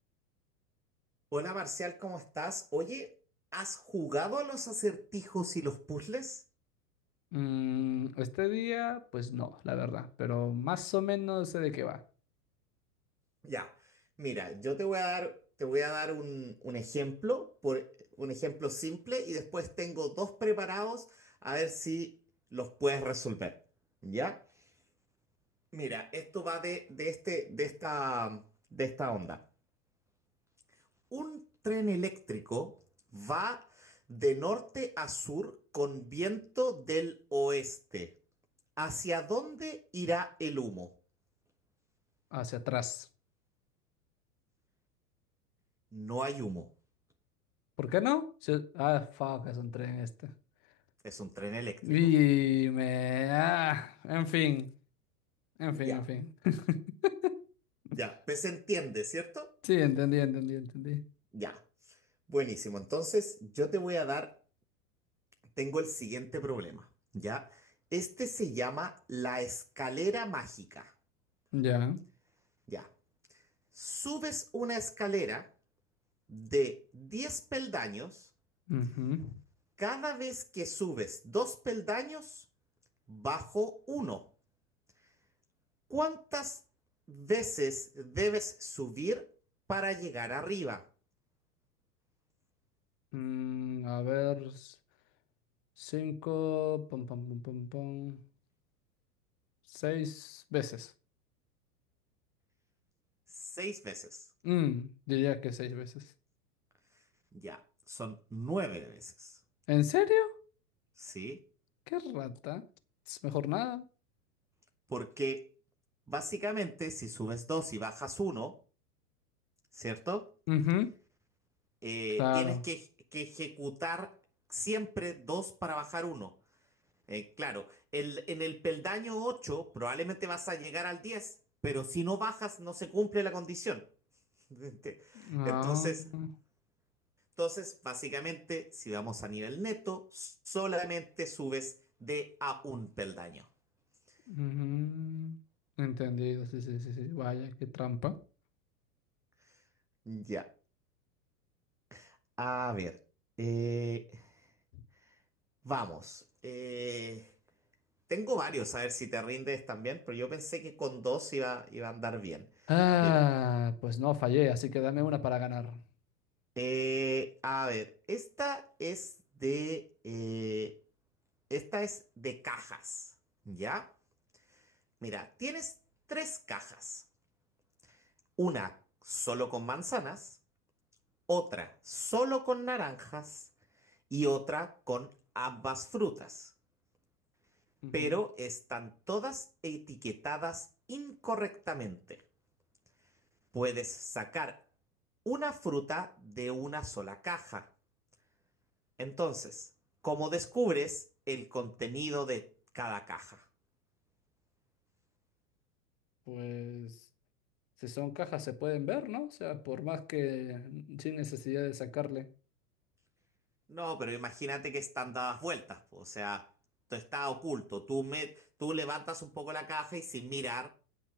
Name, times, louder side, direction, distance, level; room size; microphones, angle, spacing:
voice 1, 1.3-3.1 3.5-6.4 13.4-13.7 14.2-17.9 18.2-22.1 22.5-23.6 24.0-24.4 25.7-28.4 28.7-29.4 31.1-32.7 33.1-38.1 38.8-40.9 45.9-46.7 51.0-51.9 55.7-56.0 58.0-59.5 61.3-61.6 61.9-62.0 62.3-64.4 65.6-66.9 67.1-70.9 72.7-72.9 73.7-75.5 76.3-78.3 79.8-82.4 83.1-84.2 85.9-86.6 87.1-89.3 89.7-90.8 103.4-104.3 107.3-107.6 107.9-109.4 111.0-111.4 114.9-115.5 116.1-118.5 119.7-120.3 121.8-122.8 123.1-124.1 124.5-126.3 127.1-131.3 131.6-133.8 134.5-136.0 137.4-141.7 142.0-143.5 150.1-150.5 151.9-153.0 153.4-154.3 155.6-157.3 158.1-162.5 163.0-163.1 166.6-169.1 169.4-170.7 171.5-173.1 173.5-173.9 175.0-175.7 176.1-177.0 178.4-178.8 179.0-180.4 181.3-183.4 184.1-186.5 187.9-192.2 193.5-194.6 195.3-197.7 199.0-199.7 200.0-202.5 202.7-203.4 213.7-216.5 216.9-220.7, right 1 dB, 5° right, 0.5 m, -36 dB
voice 2, 7.3-12.0 42.3-43.1 47.8-50.3 51.8-54.7 55.6-57.4 57.9-58.0 59.6-61.0 71.5-72.0 78.7-79.3 93.1-94.7 95.8-98.2 99.7-100.9 104.4-106.0 109.7-110.4 111.9-112.6 113.1-113.8 120.5-120.9 122.2-122.6 135.1-136.3 144.3-145.4 145.8-148.2 162.7-165.8 187.8-188.1 206.3-206.9 207.8-212.3, left 12 dB, 40° left, 1.0 m, -32 dB
9.4 x 5.7 x 6.0 m
figure-of-eight pair, 95°, 46 cm